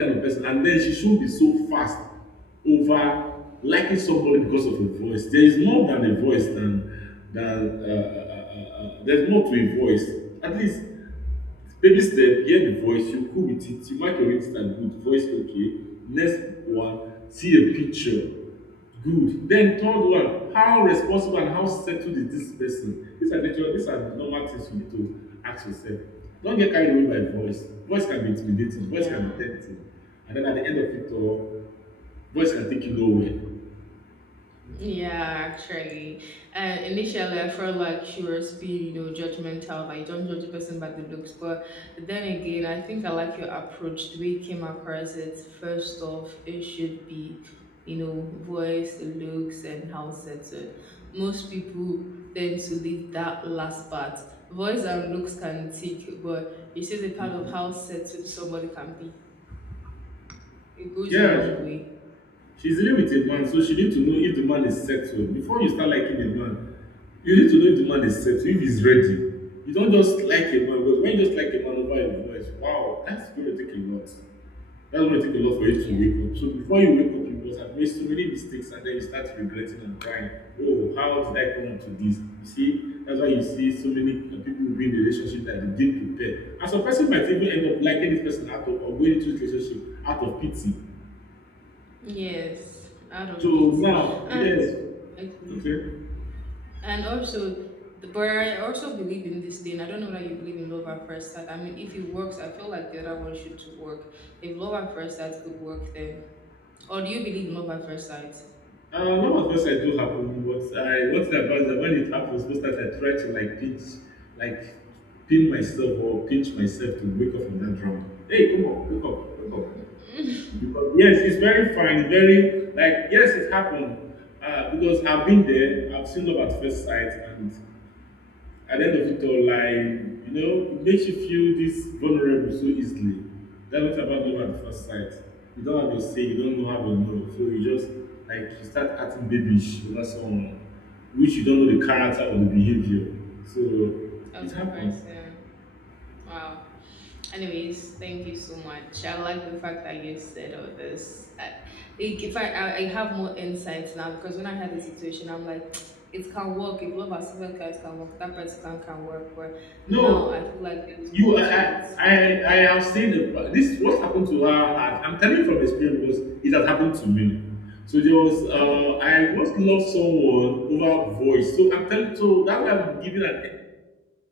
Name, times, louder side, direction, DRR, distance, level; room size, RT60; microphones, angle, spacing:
voice 1, 0.0-1.9 2.6-3.2 3.6-10.0 10.4-10.7 11.8-15.7 16.1-16.4 16.7-17.0 17.4-18.2 19.0-22.9 23.2-25.1 25.4-26.0 26.4-27.6 27.9-29.8 30.3-31.4 32.3-33.3 57.2-57.3 61.1-61.5 62.6-66.6 67.2-69.2 69.7-74.0 74.9-80.3 80.6-82.1 82.4-82.8 83.1-86.3 86.6-89.8 90.0-90.7 93.4-94.7 95.5-95.8 108.9-113.7 114.4-114.5 115.3-118.0 118.3-119.7 120.6-123.9 124.4-127.5 128.7-133.2 133.7-135.1 135.6-137.9 138.3-138.5 138.7-140.5 141.1-143.1 143.5-144.0 144.4-145.0 159.9-160.3 161.1-167.4 167.9-173.5, left 1 dB, 55° left, 3 dB, 1.9 m, -21 dB
voice 2, 28.7-29.4 32.9-33.0 34.6-47.6 47.9-52.0 52.3-54.1 54.5-59.1 60.8-61.8 75.7-76.0 80.0-80.1 92.0-94.5 95.2-95.6 96.3-96.4 96.7-97.7 98.0-106.2 106.9-108.4 119.4-120.7 144.3-145.4 146.2-161.7 168.5-168.9, equal, 10° right, 0 dB, 2.3 m, -32 dB
23.0 x 10.5 x 4.2 m, 1.1 s
head